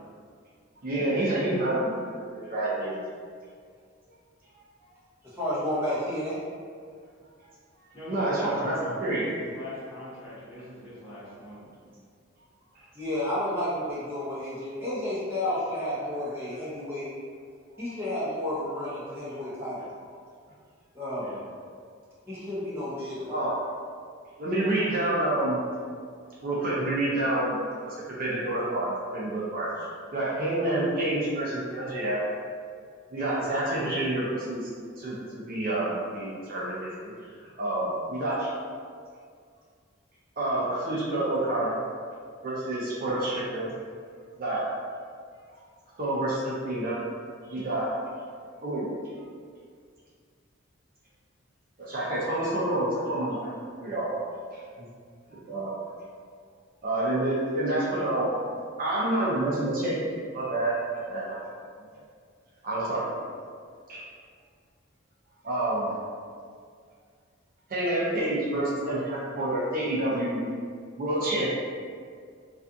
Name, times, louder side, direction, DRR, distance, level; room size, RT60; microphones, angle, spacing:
voice 1, 0.8-3.0 8.0-9.3 23.3-23.5 24.4-25.6 26.4-27.6 27.8-32.2 33.1-34.7 35.0-37.1 37.6-38.5 40.4-41.7 42.4-43.7 44.4-44.6 46.0-47.0 47.5-47.9 48.6-48.9 51.8-53.4 53.8-54.1 54.5-54.6 55.3-55.8 56.8-58.4 58.8-59.9 60.3-60.7 61.1-61.4 62.6-63.0 63.9-64.0 65.4-65.9 67.7-70.4 71.0-71.5, right 1 dB, 45° right, -7 dB, 0.5 m, -28 dB
voice 2, 5.2-6.4 12.9-17.1 17.8-19.8 20.9-21.4 22.3-23.4, left 1 dB, 10° right, -11 dB, 0.7 m, -31 dB
voice 3, 7.9-11.6 15.7-15.9 16.3-16.4 21.2-21.4 24.8-24.9 52.9-53.0 53.4-53.5, left 1 dB, 25° left, -12 dB, 1.0 m, -43 dB
2.4 x 2.3 x 2.6 m, 2.1 s
head